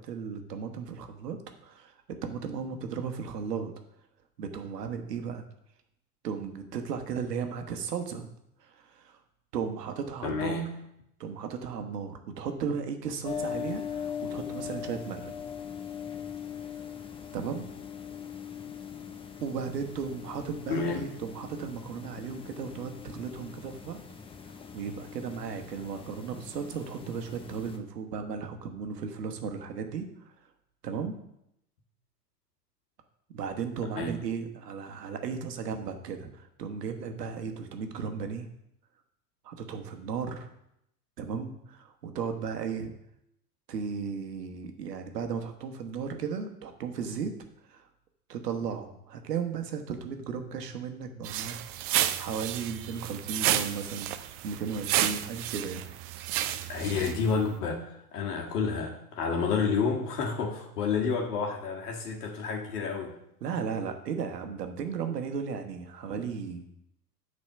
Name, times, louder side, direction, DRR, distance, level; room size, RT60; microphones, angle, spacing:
voice 1, 0.0-1.9 2.2-3.7 4.4-5.4 6.2-8.3 8.6-9.2 9.5-10.6 11.2-15.3 17.3-17.7 19.4-24.0 24.7-30.3 30.8-31.2 33.3-38.5 39.4-40.5 41.2-42.9 43.7-47.9 48.3-51.6 52.2-55.8 63.4-66.7, right 6 dB, 80° right, 6 dB, 1.4 m, -35 dB
voice 2, 10.2-10.7 20.7-21.1 34.0-34.2 56.7-63.2, left 5 dB, 75° left, 0 dB, 1.8 m, -30 dB
sound 1, 13.2-27.8, left 8 dB, 10° left, 0.6 m, -41 dB
sound 2, 51.2-57.4, right 12 dB, 30° right, 0.4 m, -31 dB
8.8 x 4.2 x 6.6 m, 0.80 s
hypercardioid pair, 105°, 47 cm